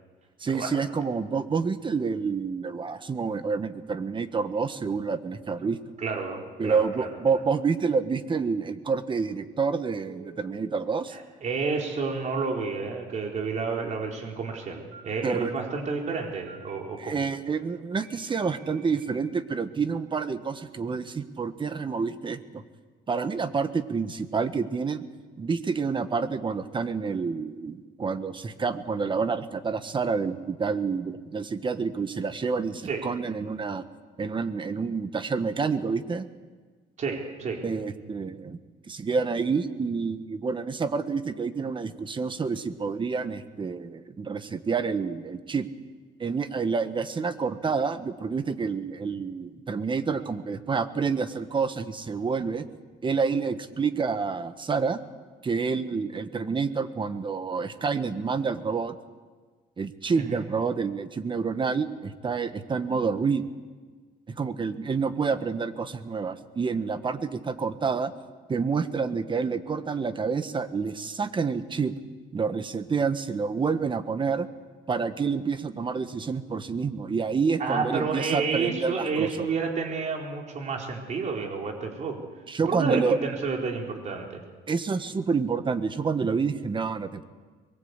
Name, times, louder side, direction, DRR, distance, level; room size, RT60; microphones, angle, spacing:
voice 1, 0.4-5.8 6.6-11.2 15.2-15.5 17.0-22.6 23.1-25.0 25.4-33.8 34.2-36.3 37.6-38.6 38.9-45.7 46.2-52.6 53.0-55.0 55.4-58.9 59.8-63.5 64.3-68.1 68.5-71.9 72.3-74.5 74.9-79.4 82.5-83.2 84.7-87.2, right 5 dB, 30° right, 10 dB, 1.6 m, -28 dB
voice 2, 6.0-7.1 11.1-17.2 32.9-33.0 37.0-37.6 60.1-60.4 77.6-82.2 82.7-84.4, right 4 dB, 45° right, 0 dB, 4.2 m, -30 dB
Telephone, 10.0-10.5 13.5-14.0 14.9-15.2 16.5-16.8 18.0-19.0, right 4 dB, 90° right, 6.2 m, -49 dB
23.5 x 22.5 x 8.3 m, 1.4 s
cardioid pair, 110°, 17 cm